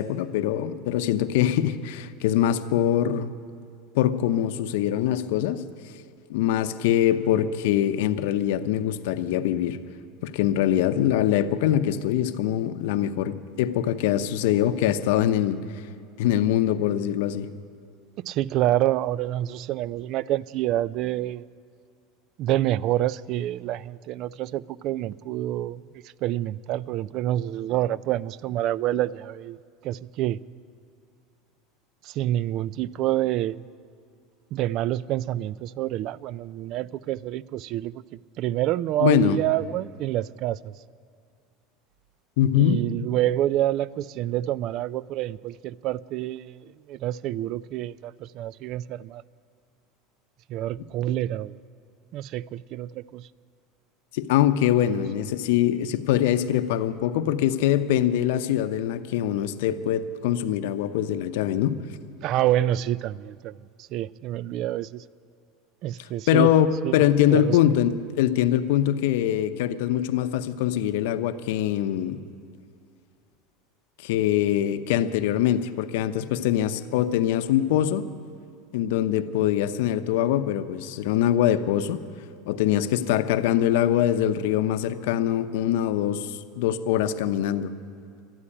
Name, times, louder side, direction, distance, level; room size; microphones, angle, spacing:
voice 1, 0.0-3.3 3.9-5.6 6.3-9.8 10.2-15.6 16.2-17.5 39.0-39.4 42.4-42.8 54.1-61.8 66.3-72.2 74.0-78.1 78.7-82.0 82.5-87.7, left 11 dB, 75° left, 0.6 m, -23 dB
voice 2, 18.2-21.5 22.4-29.6 29.8-30.4 32.0-33.6 34.5-40.7 42.6-49.2 50.5-51.6 52.1-53.3 54.9-55.0 62.2-65.0 65.8-66.5 66.8-67.0 67.3-67.7, right 13 dB, 50° right, 0.3 m, -27 dB
12.5 x 9.8 x 10.0 m
supercardioid pair, 125°, 0 cm